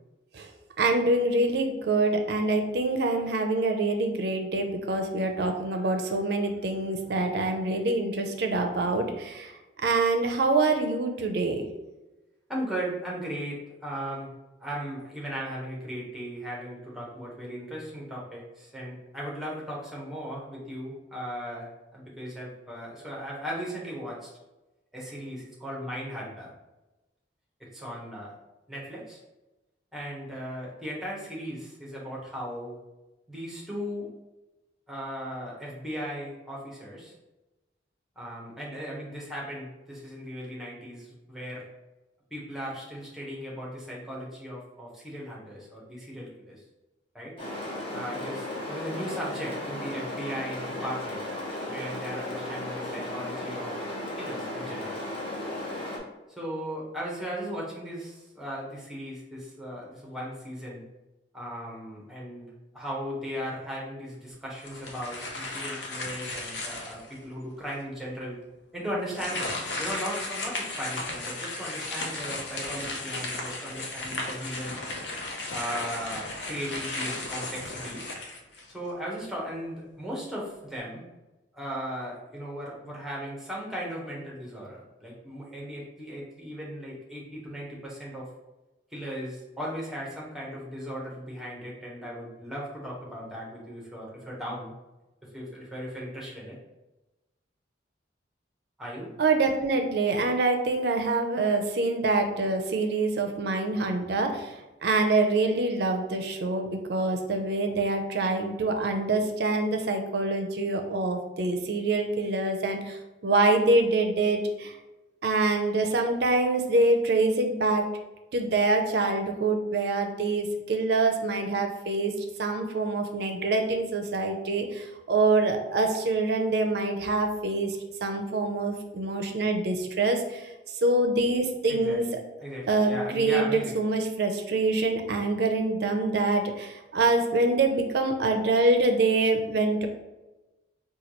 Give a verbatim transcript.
I'm doing really good, and I think I'm having a really great day because we are talking about so many things that I'm really interested about. And how are you today? I'm good. I'm great. Um, I'm even I'm having a great day having to talk about very interesting topics, and I would love to talk some more with you. Uh, because I've uh, so I've I've recently watched a series. It's called Mindhunter. It's on uh, Netflix, and uh, the entire series is about how these two uh, F B I officers. Um, and uh, I mean, this happened. This is in the early nineties, where people are still studying about the psychology of, of serial hunters or the serial killers, right? Uh, it was it was a new subject in the F B I department where they are understanding the psychology of killers in general. So I was I was watching this uh, this series this uh, this one season, um, and how they are having these discussions about the serial killers and uh, people who do crime in general, and to understand them, you know, not not not to punish them, but just to understand the psychology behind it, just to understand the human uh, creativity and complexity. So I was just talking, and most of them, uh, you know, were, were having some kind of mental disorder. Like m- any at le- at even like eighty to ninety percent of killers always had some kind of disorder behind it, and I would love to talk about that with you if you're if you're down, if you if you're, if you're interested in it. Are you? Oh, definitely. And I think I have uh, seen that uh, series of Mindhunter, and I really love the show because the way they are trying to understand the psychology of the serial killers and why they did it. And sometimes they trace it back to their childhood where these killers might have faced some form of neglect in society, or as children they might have faced some form of emotional distress. So these things Exactly. Exactly. uh, Yeah. Yeah. I created so mean, much frustration, anger in them, that as when they become adult they went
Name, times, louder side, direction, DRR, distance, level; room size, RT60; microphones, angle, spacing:
voice 1, 0.8-9.5 9.8-11.6 99.2-104.5 104.8-113.0 113.2-114.7 115.2-117.9 118.3-122.1 122.4-130.5 130.8-132.0 132.7-139.9, right 2 dB, 60° right, 4 dB, 0.4 m, -25 dB
voice 2, 12.5-14.3 14.6-24.3 24.9-26.5 27.7-28.3 28.7-29.2 29.9-32.8 33.3-34.1 34.9-37.1 38.2-41.6 42.3-46.6 47.1-47.3 47.9-51.2 51.7-53.7 54.2-55.0 56.3-60.8 61.3-62.5 62.7-68.4 68.7-69.5 69.8-74.8 75.5-78.0 78.7-81.0 81.5-88.3 88.9-94.7 95.3-96.6 98.8-99.1 131.7-133.8, equal, ahead, -5 dB, 0.8 m, -37 dB
sound 1, 47.4-56.0, left 1 dB, 30° left, 0.7 m, -35 dB
doblando papel, 64.6-67.2 67.7-67.8 69.1-78.9, left 2 dB, 65° left, 0.6 m, -35 dB
4.3 x 2.3 x 2.9 m, 1.0 s
head